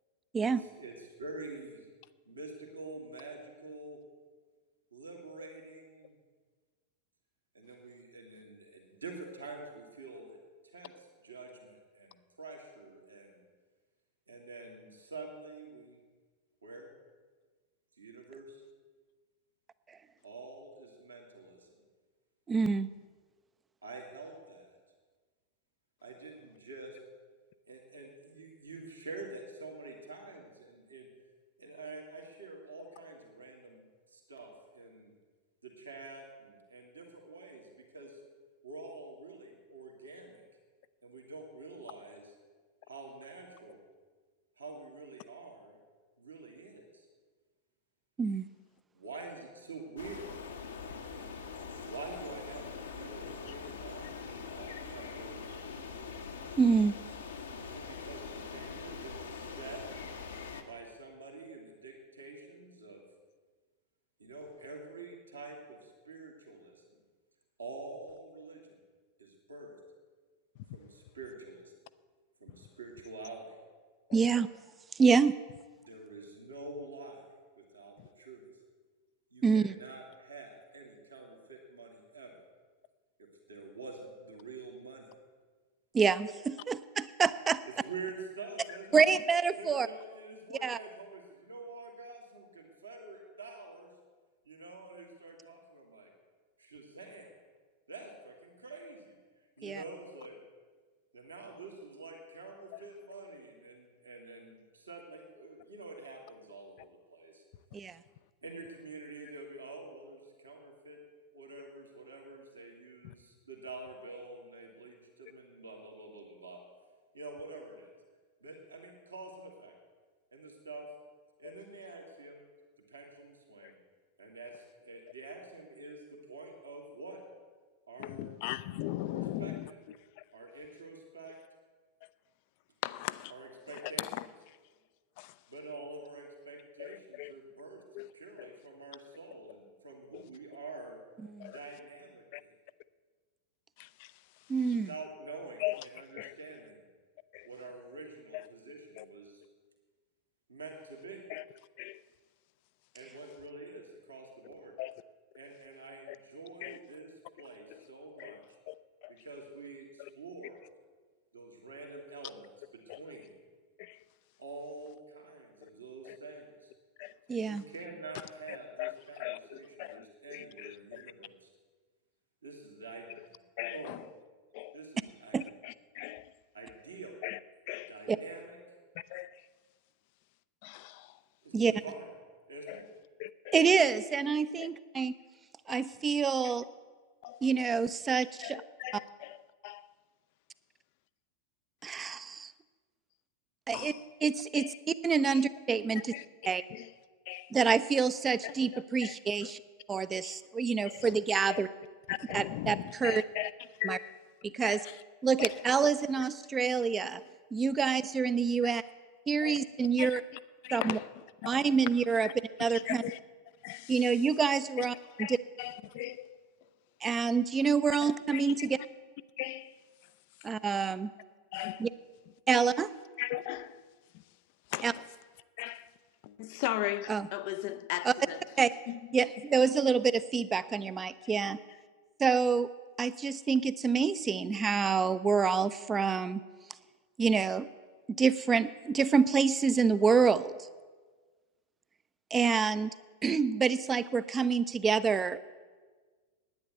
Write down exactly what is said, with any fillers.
Yeah. It's very mystical, magical, liberating, and then we, and in, in different times we feel intense judgment and pressure, and and then suddenly we, where? The universe, all is mentalism. Mm. I held that. I didn't just, and, and you, you've shared that so many times, and it, and I, I share all kinds of random stuff in the chat and, and different ways, because we're all really organic, and we don't realize how natural, how we really are, really is. Mm. Why is it so weird? Why do I have to feel weird all the time? Mm. Because the standard is set by somebody in the dictations of, you know, every type of spiritualism. All religion is birthed from spiritualism, from spirituality. Yeah. Yeah. There is no lie without the truth. You mm. cannot have any counterfeit money ever if there wasn't the real money. Yeah. It's weird stuff. Great metaphor. Yeah. You know, I got some Confederate dollars, you know, and they start talking, I'm like, Shazam, that's fucking crazy. You yeah. know, it's like, and now this is like counterfeit money, and and then suddenly, you know, it happens all over the place. Yeah. In your community, they'll go, oh, well, there's counterfeit whatevers, whatevers. They use the dollar bill and they bleached them and blah, blah, blah, blah, blah, blah. You know, whatever it is. But, I mean, cause and effect. And the stuff, and then the axiom, the pendulum swing. And that's, the axiom is the point of what? Our perspective, our introspect, our expectations. But all of our expectations are birthed purely from our soul and from who we are dynamically. Mm. Without knowing and understanding what our original position was meant to be. And what it really is across the board. And, and I enjoy this place so much because we explore those random elements between all kinds of those things. Yeah. You cannot have this conversation just anywhere in the universe. This is the ideal. This is the ideal, dynamic. Yeah. It is, and I think I, I feel, you know, such. Uh, it, it's it's even an understatement to say that I feel such deep appreciation for this, you know, for the gathering that that occurred. My, because look at Ella's in Australia, you guys are in the U S, Kiri's in Europe somewhere, I'm in Europe in another country. You know, you guys were on, and you know, we're all coming together. Um, yeah. Ella? Ella? Sorry, oh. It was an accident. Oh, okay. Yeah, there was a little bit of feedback on your mic. Yeah. So I just think it's amazing how we're all from, you know, different different places in the world, and. But it's like we're coming together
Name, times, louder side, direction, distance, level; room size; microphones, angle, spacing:
voice 1, 0.4-1.9 2.3-4.0 4.9-6.2 7.5-10.4 10.6-13.4 14.3-16.0 16.6-16.9 18.0-18.6 20.2-21.8 23.8-24.7 26.0-27.0 27.7-31.1 31.6-35.1 35.6-38.2 38.6-40.4 41.0-42.4 42.9-43.8 44.6-45.8 46.2-47.1 48.9-50.3 51.8-55.7 57.6-59.8 60.6-63.0 64.2-67.0 67.6-68.8 69.2-69.7 70.7-71.7 72.4-73.6 75.9-77.2 77.6-78.5 79.3-82.4 83.2-85.1 87.6-89.1 89.6-93.9 94.4-96.1 96.6-97.3 97.9-99.2 99.6-100.4 101.1-107.4 108.4-111.0 111.3-116.6 117.1-117.9 118.4-119.7 120.3-120.9 121.4-122.4 122.9-123.8 124.2-127.2 127.9-128.3 129.1-129.8 130.3-131.4 133.3-134.3 135.5-137.8 138.1-141.0 141.4-142.5 144.7-146.8 147.4-149.4 150.5-151.2 152.9-154.7 155.4-158.6 159.1-160.6 161.3-163.3 164.4-166.7 167.4-171.5 172.4-173.2 173.7-174.0 174.7-175.4 176.5-177.1 177.9-178.6 181.4-182.1 182.5-182.9, right 3 dB, 75° right, 2.0 m, -47 dB
voice 2, 22.5-22.9 48.2-48.5 56.6-57.0 74.1-74.5 75.0-75.4 79.4-79.7 85.9-87.6 88.9-89.9 90.6-90.8 99.6-99.8 107.7-108.0 141.3-141.5 144.5-144.9 167.3-167.6 175.3-175.4 178.1-178.2 181.5-181.7 183.5-185.1 185.7-186.6 187.4-188.6 191.8-192.5 193.7-193.9 194.2-196.0 196.5-196.6 197.5-199.6 199.9-201.7 202.3-203.2 203.8-204.0 204.4-204.8 205.2-207.2 207.5-208.8 209.3-210.2 210.7-211.0 211.5-212.3 212.6-213.0 213.9-214.9 215.3-215.4 217.0-218.8 220.4-221.1 221.8-221.9 222.5-222.9 224.8-224.9 227.1-227.3 228.0-228.1 228.6-228.7 229.1-231.6 232.2-232.7 233.0-236.4 237.2-237.7 238.2-240.5 242.3-242.9 243.2-245.4, right 5 dB, 20° right, 0.5 m, -27 dB
sound 1, 50.0-60.6, left 5 dB, 70° left, 1.1 m, -43 dB
voice 3, 128.0-129.7 132.8-133.3 133.8-134.3 135.2-135.3 136.8-137.3 137.9-138.1 138.4-138.5 140.1-140.2 141.4-141.6 142.3-142.4 143.8-144.1 144.7-144.8 145.6-145.8 146.2-146.4 147.3-147.5 148.3-148.4 149.0-149.1 151.3-151.4 151.8-152.0 154.8-154.9 156.1-156.2 156.6-156.8 157.7-157.8 158.2-158.4 158.7-158.8 159.0-159.1 160.0-160.1 162.9-163.0 163.8-164.0 166.1-166.2 167.0-167.1 168.5-168.9 169.2-171.1 173.6-174.0 174.5-174.8 175.6-176.3 177.2-177.4 177.7-177.9 179.1-179.5 180.6-181.2 182.7-182.8 183.2-183.6 184.6-184.7 185.7-185.9 186.4-186.6 187.2-187.5 188.4-189.4 189.6-189.9 193.7-194.0 194.6-194.8 195.3-195.4 195.9-196.3 196.7-196.9 197.3-197.5 198.4-199.2 199.4-199.5 200.2-200.4 200.8-201.1 201.5-201.6 202.1-203.5 203.8-204.2 204.6-205.0 205.4-206.2 208.6-208.7 209.4-209.7 210.0-210.2 210.6-211.7 212.2-212.3 212.7-213.2 213.6-214.2 214.8-214.9 215.2-216.4 218.0-218.5 219.4-219.7 221.5-221.9 222.5-222.7 223.2-223.8 224.1-224.2 224.7-225.1 225.6-225.9 226.2-228.4 228.9-229.0 231.2-231.3, left 17 dB, 50° left, 0.5 m, -38 dB
10.5 x 9.7 x 8.1 m
figure-of-eight pair, 90°, 0 cm